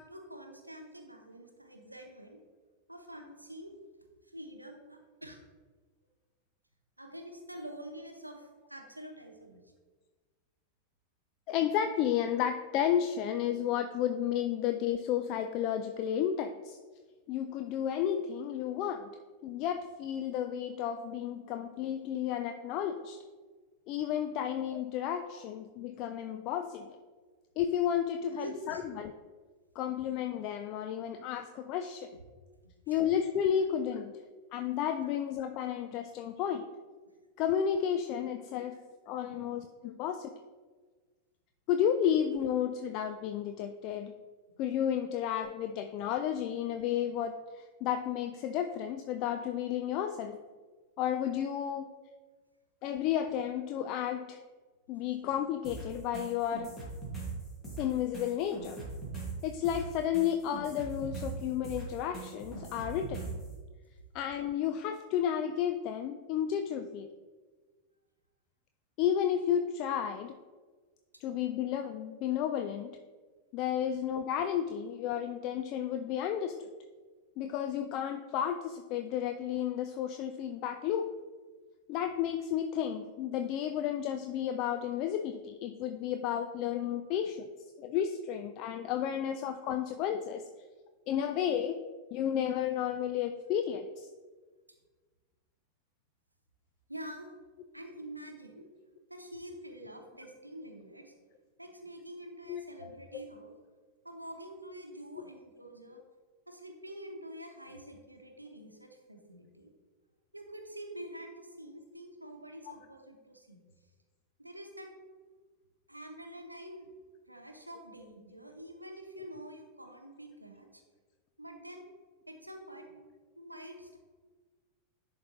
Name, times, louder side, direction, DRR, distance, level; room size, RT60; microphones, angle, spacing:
voice 1, 0.0-2.4 2.9-3.7 4.2-5.4 7.0-9.7 23.0-23.1 25.3-25.5 26.8-26.9 28.3-28.8 32.1-32.3 32.9-33.0 33.5-33.6 38.7-38.8 39.3-39.4 42.4-42.5 44.5-44.6 45.1-45.2 71.1-71.2 73.9-74.0 96.9-97.3 97.7-98.7 99.1-101.1 101.6-103.5 104.0-106.0 106.5-109.7 110.3-113.6 114.4-114.9 115.9-116.9 117.3-120.8 121.4-121.9 122.3-123.0 123.4-124.0, right 1 dB, 85° right, 3 dB, 0.8 m, -47 dB
voice 2, 11.5-16.8 17.3-19.1 19.4-23.2 23.9-26.8 27.6-29.1 29.8-32.1 32.9-34.1 34.5-36.6 37.4-38.8 39.1-40.3 41.7-44.1 44.6-50.4 51.0-51.9 52.8-54.4 54.9-56.7 57.8-58.8 59.4-63.2 64.1-67.1 69.0-70.4 71.2-72.9 73.5-76.7 77.4-81.1 81.9-87.5 87.8-90.4 91.1-91.8 92.1-94.1 102.5-103.2, left 9 dB, 40° left, 7 dB, 0.3 m, -32 dB
sound 1, 55.6-63.5, right 3 dB, 20° left, 1.9 m, -41 dB
10.5 x 3.7 x 2.9 m, 1.4 s
figure-of-eight pair, 90°, 0 cm